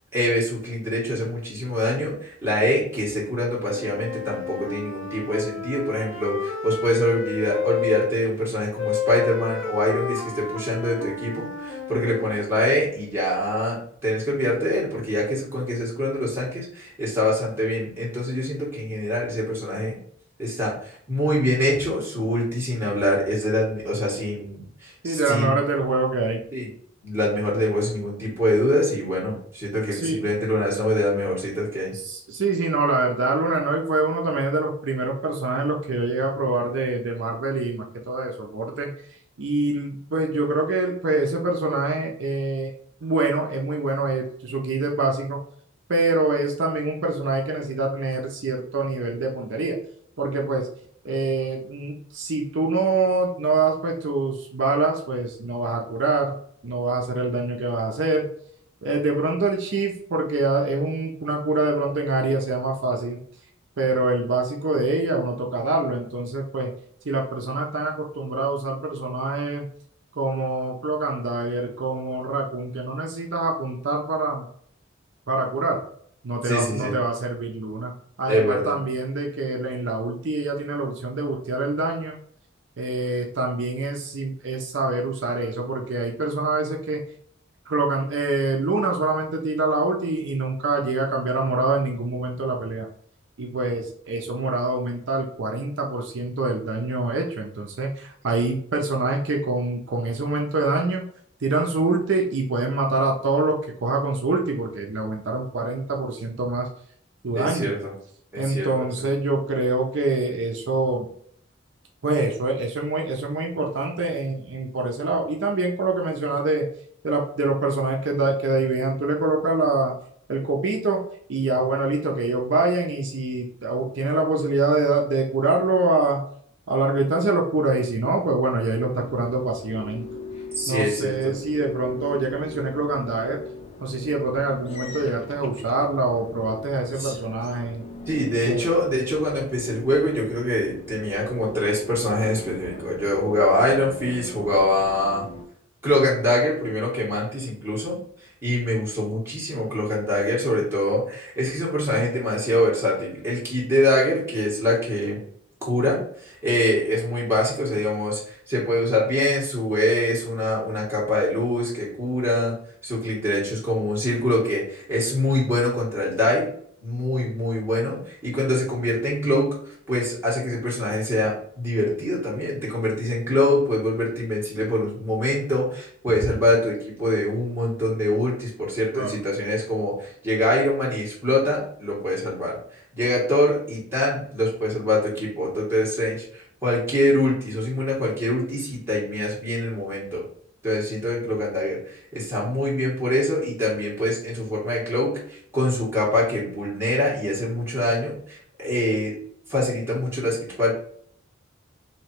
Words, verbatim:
E su clic derecho hace muchísimo daño. La E, que esté curando pasivamente, tampoco tiene ningún tipo de sentido. Por ejemplo, vos puedes olvidar, olvidarte de un personaje como Spider-Man o Iron Fist que esté pushando de tu equipo, porque le pones la E y ya tenés que olvidarte de él, porque ya que con que estés curando los tanques está bastante bien. Entonces yo siento que en general ese personaje está muy bien hecho. Su ulti, sin hablar, es de las, o sea, sin, Y de las mejores sin del juego que hay. sí, las mejores de juego sin ningún tipo de dudas. Y bueno, siento que Sí, simplemente Luna Snow es de las mejorcitas que hay. sí, sí, no, la verdad, Luna Noy fue uno también de los primeros personajes los que yo llegué a probar de, de Marvel y más que todo de soporte. Y pues yo creo que pues, ese personaje, eh, bueno, es muy bueno, eh, su kit es básico, pero es también un personaje que necesita tener cierto nivel de puntería. Porque pues, eh, si tú no, no das pues, tus balas, pues no vas a curar, no vas a hacer el daño que vas a hacer. Eh, de pronto el shift, porque ah, es un- una cura de pronto en área, sea más fácil, pero el básico de ella uno toca darlo. Entonces, pues, si las personas están acostumbradas a usar personajes como Cloak and Dagger, como Raccoon, que no necesitas apuntar para, para curar, no te Sí, va, sí, no te va sí, a servir Luna. es Además verdad. también de que en la ulti ella tiene la opción de bustear el daño, eh, también es, es saber usar eso, porque hay personas a veces que colocan, eh, Luna solamente tira la ulti y nunca llega a cambiar a morado en ningún momento de la pelea. Y pues eso morado aumenta el cuarenta por ciento del daño hecho. Entonces hay personajes que con, con ese aumento de daño tiran su ulti y pueden matar a todos los que coja con su ulti porque le aumentaron cuarenta por ciento más su Es daño. cierto, es cierto, es cierto. Entonces yo creo que eso pues eso, es- eso es muy, eso es muy importante en, en- por ese lado. Y también con lo que mencionas de, de, la- de los personajes que, da, que divean, tú le colocas la, el copito y ya, bueno, listo, que ellos vayan y si tienen la posibilidad de, da- de curarlo a, a larga distancia, los cura y si no, pues bueno, ya ahí lo estás curando pasivamente. Sí, No es sé cierto. si de pronto, ya que mencioné Cloak and Dagger, no sé si de pronto en algún momento llegaste a usarla o probaste a ese personaje. Sí, de O, hecho, de hecho cuando empecé el juego yo creo que tenía como tres personajes específicos. Yo jugaba Iron Fist, jugaba Cloak and Dagger, primero que Mantis incluso, y me gustó muchísimo Cloak and Dagger, sobre todo, es que es un personaje demasiado versátil. El kit de Dagger, que es la que cura, eh, es muy básico, o sea, digamos, se puede usar bien, su E es una, una capa de luz que cura, su clic derecho es como un círculo que es muy bueno contra el dive, muy, muy bueno. Y cuando se convierte en Cloak, pues hace que ese personaje sea divertido también. Te convertís en Cloak, puedes volverte invencible por un momento, puedes salvar a tu equipo de un montón de ultis. Por cierto, en claro, situaciones como llega Iron Man y explota, lo puedes salvar. Llega Thor y Tan, los puedes salvar a tu equipo. Doctor Strange, cualquier ulti, sos inmune a cualquier ulti si timeas bien el momento. Entonces siento que Cloak and Dagger está muy bien por eso, y también pues en su forma de Cloak con su capa que vulnera y hace mucho daño, eh, facilita mucho la skillpad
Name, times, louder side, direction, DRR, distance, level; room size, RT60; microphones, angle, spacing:
voice 1, 0.1-20.0 20.4-25.6 26.5-26.7 27.0-31.9 76.4-76.9 78.3-78.8 107.3-107.9 108.3-108.9 130.6-131.3 137.0-137.1 138.1-145.3 145.8-148.0 148.4-155.2 155.7-162.5 162.8-166.5 166.8-169.6 169.9-182.6 182.9-190.2 190.6-199.2 199.5-200.7, left 1 dB, 15° right, -6 dB, 1.8 m, -24 dB
Wind instrument woodwind instrument, 3.6-8.1 8.8-12.4, left 7 dB, 70° left, 0.8 m, -30 dB
voice 2, 25.0-26.4 29.9-30.2 31.9-38.9 39.4-42.7 43.0-45.4 45.9-49.8 50.2-50.7 51.0-56.4 56.6-58.3 58.8-63.2 63.8-66.7 67.0-69.7 70.2-74.5 75.3-75.8 76.2-77.9 78.2-82.2 82.8-87.0 87.7-92.9 93.4-101.0 101.4-106.7 107.2-107.7 108.4-111.1 112.0-116.7 117.0-119.9 120.3-121.0 121.3-126.2 126.7-130.1 130.7-133.4 133.8-137.8 138.5-138.7 178.9-179.2, right 3 dB, 70° right, 1 dB, 0.6 m, -25 dB
motor glider near pond, 129.0-145.5, left 1 dB, 30° left, 0.5 m, -39 dB
3.1 x 2.8 x 4.4 m, 0.62 s
head